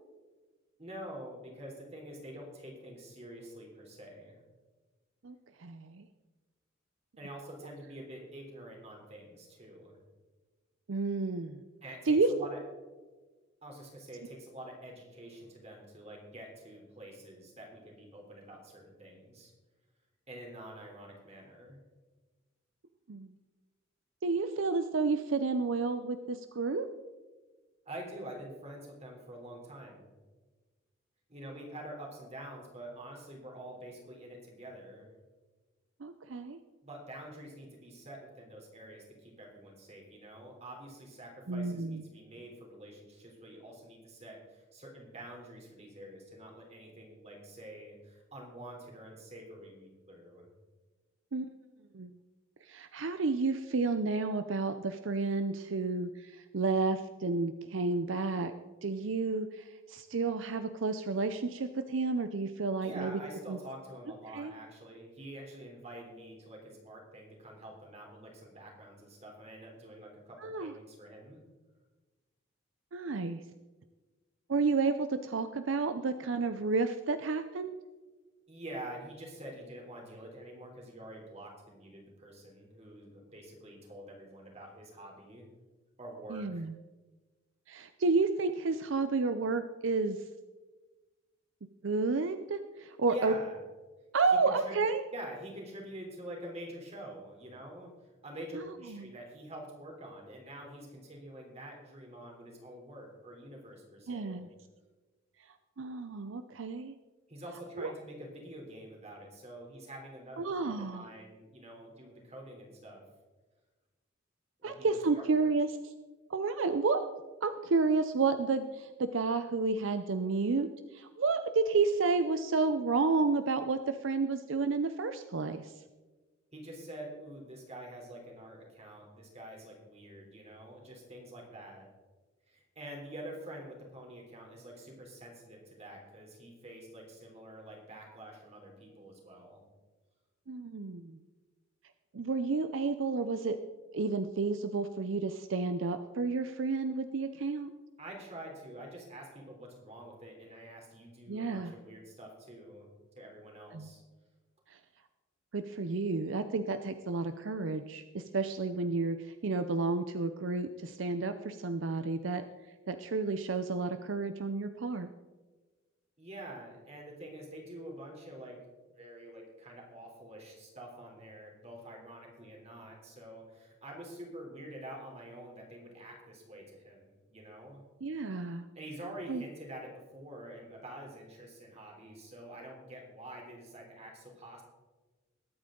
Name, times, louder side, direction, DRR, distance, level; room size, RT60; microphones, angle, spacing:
voice 1, 0.8-4.4 7.2-10.0 11.8-12.6 13.6-19.5 20.3-21.8 27.8-30.1 31.3-35.1 36.8-50.5 62.8-71.4 78.5-85.5 86.0-86.7 93.0-93.6 94.4-94.8 95.1-97.9 98.2-104.5 107.3-113.0 114.6-115.5 126.5-131.9 132.5-139.6 148.0-154.0 166.2-168.6 169.0-177.8 178.7-184.6, right 1 dB, 30° right, 0 dB, 3.4 m, -47 dB
voice 2, 5.2-6.1 10.9-11.6 12.1-12.3 23.1-23.3 24.2-26.9 36.0-36.6 41.5-42.0 51.3-51.5 51.9-52.1 52.6-58.5 58.8-63.2 63.5-63.6 64.3-64.5 70.4-70.7 72.9-73.4 74.5-77.8 86.3-86.8 87.7-90.2 91.8-93.3 94.1-95.0 98.5-98.6 98.9-99.1 104.1-104.5 105.8-106.9 107.8-107.9 110.4-111.0 114.6-115.9 116.3-125.8 140.5-141.2 142.1-143.6 143.9-147.7 151.3-151.7 153.7-153.9 154.7-154.8 155.5-162.4 162.9-165.1 178.0-178.7 179.3-179.4, right 4 dB, 70° right, 10 dB, 0.6 m, -31 dB
21.0 x 8.9 x 3.8 m, 1.3 s
head